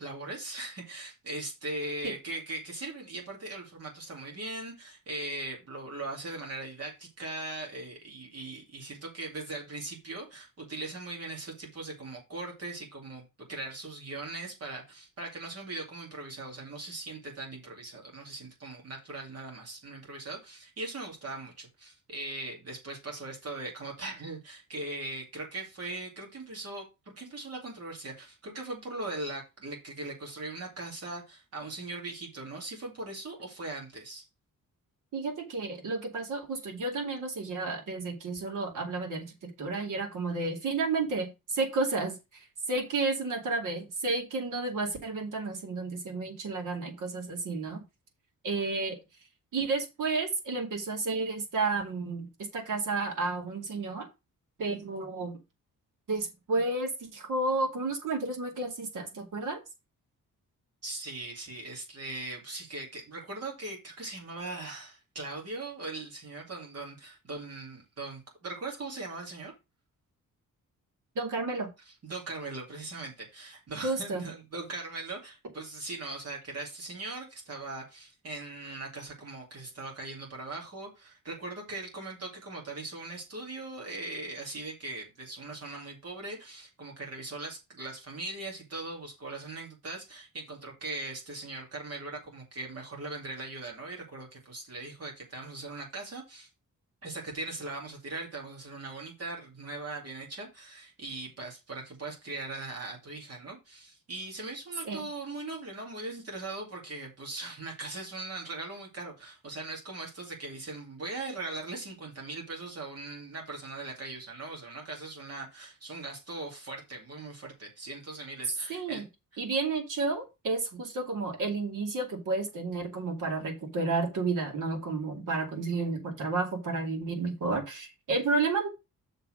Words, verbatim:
labores, este, Sí, que, que, que sirven. Y aparte el formato está muy bien, eh, lo, lo hace de manera didáctica, eh, y, y, y siento que desde el principio utiliza muy bien estos tipos de como cortes y como crear sus guiones para, para que no sea un video como improvisado, o sea, no se siente tan improvisado, no se siente como natural nada más, no improvisado. Y eso me gustaba mucho. Eh, después pasó esto de como tal, que creo que fue, creo que empezó, ¿por qué empezó la controversia? Creo que fue por lo de la le- que, que le construyó una casa a un señor viejito, ¿no? ¿Sí fue por eso o fue antes? fíjate que lo que pasó, justo yo también lo seguía desde que solo hablaba de arquitectura y era como de, finalmente, sé cosas, sé que es una trave, sé que no debo hacer ventanas en donde se me hinche la gana y cosas así, ¿no? Eh, y después él empezó a hacer esta, mm, esta casa a un señor, pero después dijo como unos comentarios muy clasistas, ¿te acuerdas? Sí, sí, este, pues sí que, que- recuerdo que creo que se llamaba Claudio, o el señor don, don, don, don, ¿te recuerdas cómo se llamaba el señor? Don Carmelo, Don Carmelo, precisamente. Don, justo. don- don Carmelo, pues sí, no, o sea, que era este señor que estaba en una casa como que se estaba cayendo para abajo. Recuerdo que él comentó que como tal hizo un estudio, eh, así de que es una zona muy pobre, como que revisó las, las familias y todo, buscó las anécdotas y encontró que este señor Carmelo era como que mejor le vendría la ayuda, ¿no? Y recuerdo que pues le dijo de que te vamos a hacer una casa. Esta que tienes te la vamos a tirar y te vamos a hacer una bonita, nueva, bien hecha, y pas- para que puedas criar a, a tu hija, ¿no? Y se me hizo un Sí. acto muy noble, ¿no? Muy desinteresado porque, pues, una casa es un regalo muy caro. O sea, no es como estos de que dicen, voy a regalarle cincuenta mil pesos a una persona de la calle. O sea, no, o sea, una casa es una, es un gasto fuerte, muy, muy fuerte, cientos de miles. En- Sí, y bien hecho es justo como el inicio que puedes tener como para recuperar tu vida, ¿no? Como para conseguir un mejor trabajo, para vivir mejor. El problema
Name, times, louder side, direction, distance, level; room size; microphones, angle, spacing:
voice 1, 0.0-34.2 60.8-69.5 71.9-96.5 97.0-119.0, right 2 dB, 50° right, 2.5 m, -40 dB
voice 2, 35.1-47.8 48.4-49.0 49.5-52.3 52.5-54.1 54.6-55.4 56.1-59.6 71.2-71.7 73.8-74.3 104.8-105.0 118.7-119.0 119.4-128.7, right 3 dB, 70° right, 2.6 m, -31 dB
6.6 x 4.2 x 6.3 m
wide cardioid pair, 165°, 32 cm